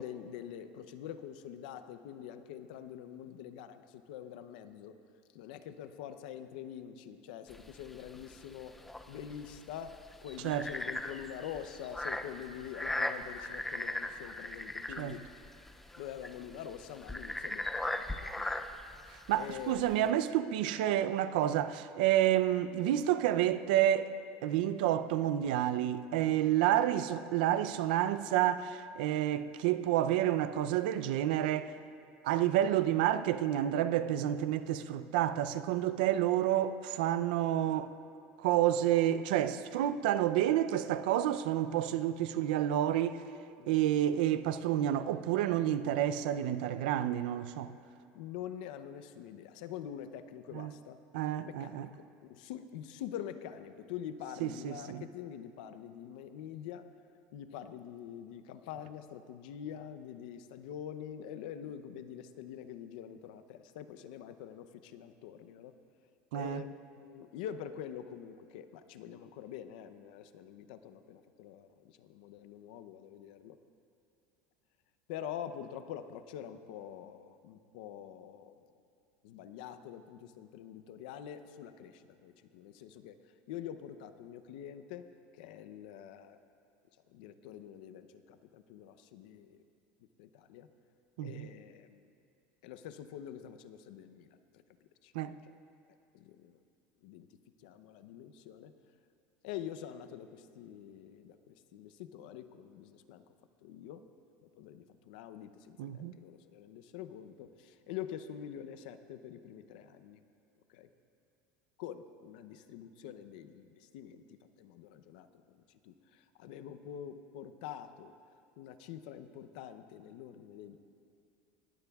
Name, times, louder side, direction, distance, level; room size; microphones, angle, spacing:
voice 1, 0.0-4.9 5.3-8.8 9.1-15.2 16.0-17.7 17.9-18.6 19.3-20.2 26.3-26.4 43.6-43.8 48.1-51.0 51.4-56.9 57.3-65.8 66.3-73.6 75.1-78.6 79.2-83.2 83.5-85.1 85.3-86.4 87.1-89.6 90.2-90.7 91.2-92.0 92.6-94.4 95.0-95.1 96.1-96.6 97.0-97.3 97.6-98.7 99.4-103.2 103.6-104.0 104.5-110.2 110.7-110.9 111.8-115.3 115.6-118.1 118.6-120.8, left 9 dB, 75° left, 0.7 m, -45 dB
sound 1, 7.5-20.1, left 1 dB, 5° left, 0.4 m, -39 dB
voice 2, 19.3-24.1 24.4-31.7 32.2-37.9 38.4-43.2 43.7-47.7 50.5-50.7 51.1-51.9 54.4-55.0 66.3-66.6 91.2-91.5 95.1-95.4 105.8-106.1, right 12 dB, 80° right, 0.5 m, -29 dB
20.0 x 14.5 x 2.4 m
cardioid pair, 155°, 5 cm